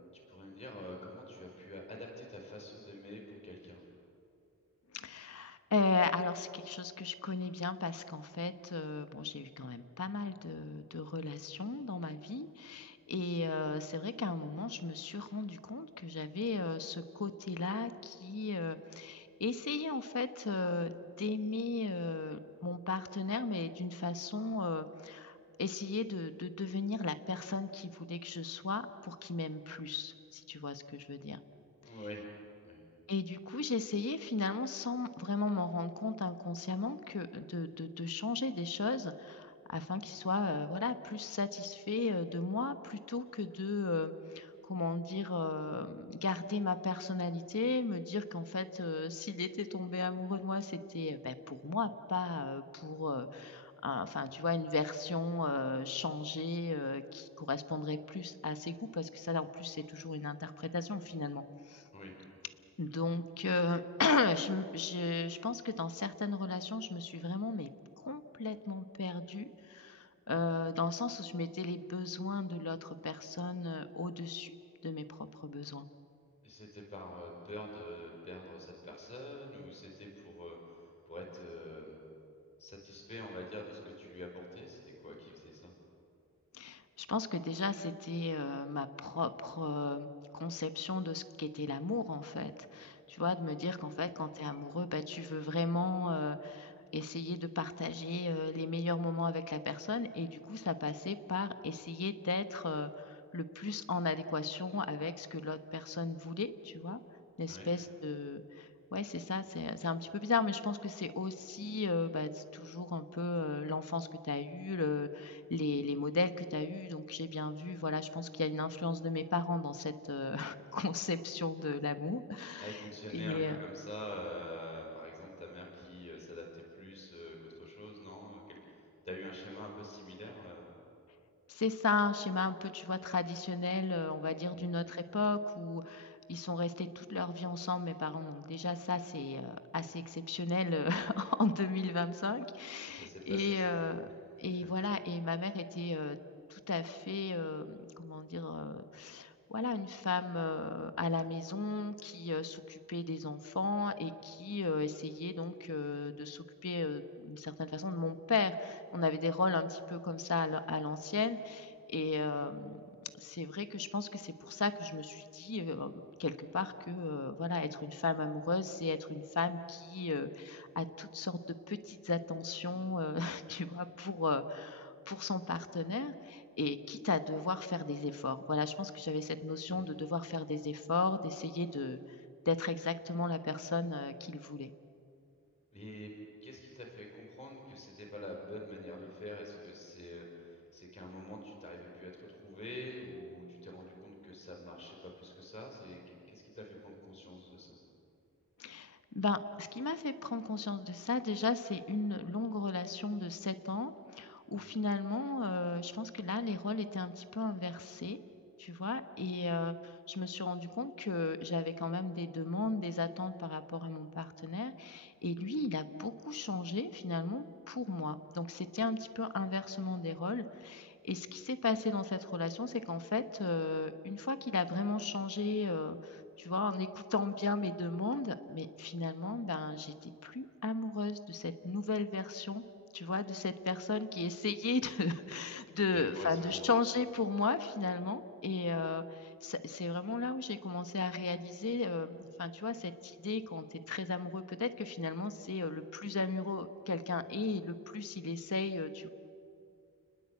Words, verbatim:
Tu pourrais me dire, heu, comment tu as pu a adapter ta façon d'aimer pour quelqu'un? Heu, alors c'est quelque chose que je connais bien parce qu'en fait, heu, bon, j'ai eu quand même pas mal de de relations dans ma vie et heu, c'est vrai qu'à un moment, je me suis rendu compte que j'avais, heu, ce côté-là qui, heu, essayait en fait, heu, d'aimer, heu, mon partenaire, mais d'une façon, heu, essayer de de devenir la personne qu'il voulait que je sois pour qu'il m'aime plus, si tu vois ce que je veux dire? Ouais, ouais. Et du coup, j'ai essayé finalement sans vraiment m'en rendre compte inconsciemment que de de de changer des choses afin qu'il soit, heu, voilà, plus satisfait, heu, de moi plutôt que de, heu, comment dire? Hem, garder ma personnalité, me dire qu'en fait, heu, s'il était tombé amoureux de moi, c'était, heu, bah, pour moi, pas, heu, pour, heu, un enfin, tu vois, une version, heu, changée, heu, qui correspondrait plus à ses goûts parce que ça, en plus, c'est toujours une interprétation finalement. Oui. Donc heu, je m je je pense que dans certaines relations, je me suis vraiment mais complètement perdue, heu, dans le sens où je mettais les besoins de l'autre personne, heu, au-dessus de mes propres besoins. Et c'était par, heu, peur de perdre cette personne ou c'était pour, heu, pour être, hem, satisfait, on va dire, de ce que tu lui apportais? C'était quoi qui faisait ça? Je pense que déjà c'était, heu, ma propre, heu, conception de ce qu'était l'amour, en fait. Tu vois? De me dire qu'en fait, quand tu es amoureux, bah, tu veux vraiment, heu, essayer de partager, heu, les meilleurs moments avec la personne et du coup, ça passait par essayer d'être, heu, le plus en adéquation avec ce que l'autre personne voulait, tu vois? Une Ouais. espèce de ouais, c'est ça, c'est c'est un petit peu bizarre, mais je pense que c'est aussi, heu, bah, c'est toujours un peu, heu, l'enfance que tu as eue, le les les modèles que tu as eus, donc j'ai bien vu, voilà, je pense qu'il y a une influence de mes parents dans cette, heu, conception de l'amour Ah, il fonctionnait un et peu heu comme ça, heu, par exemple, ta mère qui, heu, s'adaptait plus, heu, qu'autre chose, non? Heu, quelque tu eu un schéma un peu similaire, heu? C'est ça, un schéma un peu, tu vois, traditionnel, heu, on va dire d'une autre époque où ils sont restés toute leur vie ensemble, mes parents, donc déjà ça, c'est, heu, assez exceptionnel, heu, en deux mille vingt-cinq Ça s'est passé et heu souvent. et voilà et ma mère était, heu, tout à fait, hem, comment dire? Heu, voilà, une femme, heu, à la maison qui, heu, s'occupait des enfants et qui, heu, essayait donc, heu, de s'occuper, heu, d'une certaine façon de mon père. On avait des rôles un petit peu comme ça à l'an à l'ancienne et hem, c'est vrai que je pense que c'est pour ça que je me suis dit, heu, quelque part que, heu, voilà, être une femme amoureuse, c'est être une femme qui, heu, a toutes sortes de petites attentions, heu, tu vois, pour, heu, pour son partenaire et quitte à devoir faire des efforts. Voilà, je pense que j'avais cette notion de devoir faire des efforts, d'essayer de d'être exactement la personne, heu, qu'il voulait. Et qu'est-ce qui t'a fait comprendre que c'était pas la bonne manière de faire? Est-ce que c'est, heu, c'est qu'à un moment tu t'arrivais plus à te retrouver ou tu t'es rendu compte que ça marchait pas plus que ça? C'est qu'est qu'est-ce qui t'a fait prendre conscience de ça? Ben, ce qui m'a fait prendre conscience de ça, déjà, c'est une longue relation de sept ans où finalement, heu, je pense que là, les rôles étaient un petit peu inversés, tu vois? Et heu, je me suis rendu compte que j'avais quand même des demandes, des attentes par rapport à mon partenaire et lui, il a beaucoup changé finalement pour moi. Donc c'était un petit peu inversement des rôles et ce qui s'est passé dans cette relation, c'est qu'en fait, heu, une fois qu'il a vraiment changé, heu, tu vois, en écoutant bien mes demandes, mais finalement, ben, j'étais plus amoureuse de cette nouvelle version, tu vois, de cette personne qui essayait de De de enfin, de correspondre. changer pour moi finalement et heu, c'est c'est vraiment là où j'ai commencé à réaliser, heu, enfin, tu vois, cette idée quand tu es très amoureux, peut-être que finalement c'est, heu, le plus amoureux quelqu'un est et le plus il essaye, heu, tu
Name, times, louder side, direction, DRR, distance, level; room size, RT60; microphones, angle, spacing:
voice 1, 0.3-3.8 31.8-32.3 32.6-32.8 61.9-62.4 76.4-80.8 81.1-82.0 82.6-85.7 94.0-94.1 107.5-107.7 122.6-128.6 129.0-130.7 134.5-134.7 142.9-143.6 144.4-144.5 179.7-179.9 185.7-186.1 186.4-197.8 204.6-204.7 235.8-236.7, left 1 dB, 30° left, 2 dB, 5.4 m, -47 dB
voice 2, 4.9-31.4 33.1-61.8 62.8-67.7 68.0-74.5 74.8-75.9 86.5-90.1 90.3-107.0 107.4-123.6 131.5-144.1 144.4-146.2 146.5-165.9 166.2-171.4 171.7-182.0 182.4-184.7 198.6-208.2 208.6-232.6 232.9-249.1, left 3 dB, 90° left, 12 dB, 1.2 m, -35 dB
30.0 x 20.5 x 8.5 m, 2.6 s
head